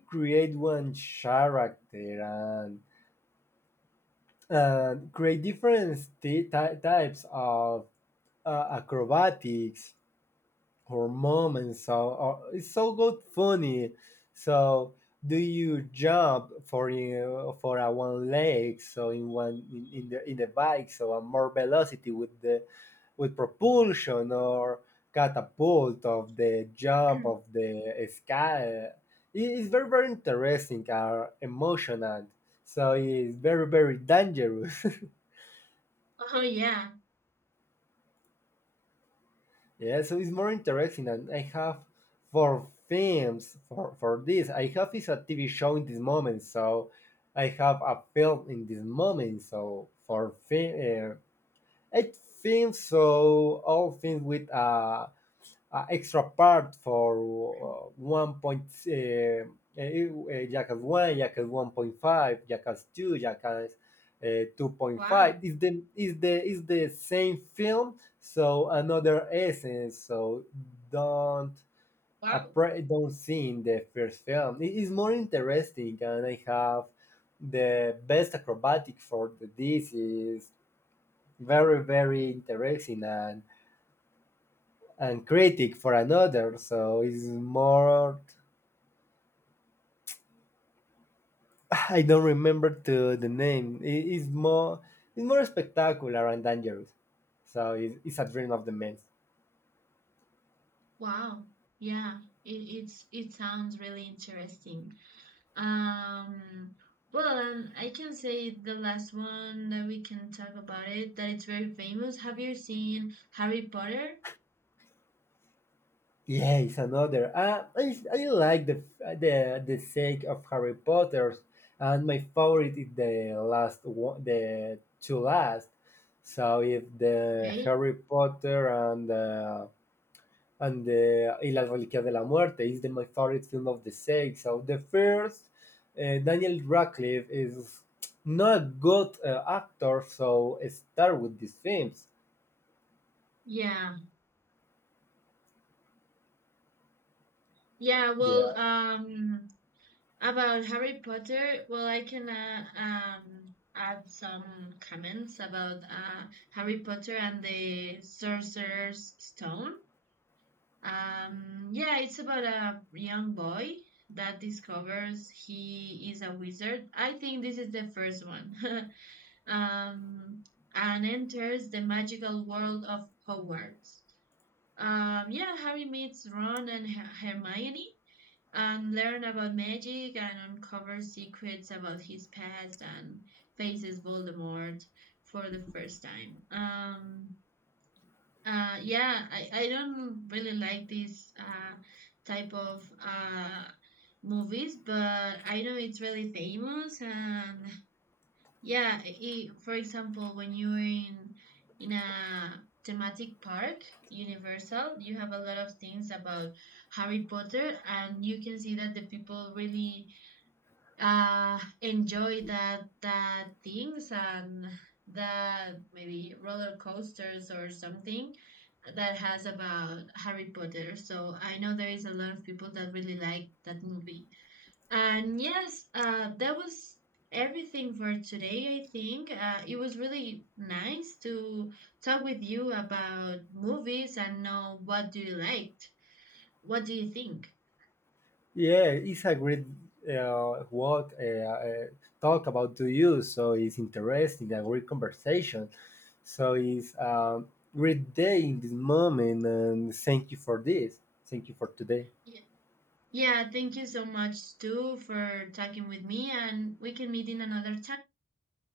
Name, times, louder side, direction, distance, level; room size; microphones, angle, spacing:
voice 1, 0.0-2.8 4.5-7.8 8.4-9.9 10.9-13.9 14.4-14.9 15.2-22.9 23.2-24.8 25.1-28.9 29.3-32.3 32.8-35.0 35.4-35.6 39.8-41.8 42.3-43.5 43.7-46.9 47.4-51.2 51.9-52.1 52.4-55.1 55.7-59.5 59.8-63.7 64.2-68.0 68.3-71.5 72.3-76.8 77.4-80.4 81.4-83.4 85.0-88.2 91.7-94.8 95.2-96.9 97.5-99.0 116.3-121.4 121.8-125.6 126.3-129.7 130.6-135.3 136.0-137.7 138.3-141.9 148.3-148.5 238.6-241.9 242.2-245.9 246.3-247.4 247.7-250.9 251.3-252.1, left 2 dB, 10° left, 0.4 m, -28 dB
voice 2, 36.2-36.9 65.0-65.4 72.2-72.5 101.0-101.4 101.8-106.7 107.1-114.2 127.4-127.7 143.5-144.0 147.8-149.4 150.2-153.5 153.7-159.8 160.8-163.8 164.1-170.4 170.7-173.0 173.3-174.0 174.8-177.9 178.2-183.2 183.6-185.1 185.3-187.3 188.4-193.7 194.2-197.8 198.6-201.5 201.8-210.4 211.0-226.9 227.3-235.7 236.3-237.4 252.3-252.4 253.1-258.0, right 3 dB, 45° right, 1.7 m, -35 dB
11.0 x 7.4 x 2.3 m
head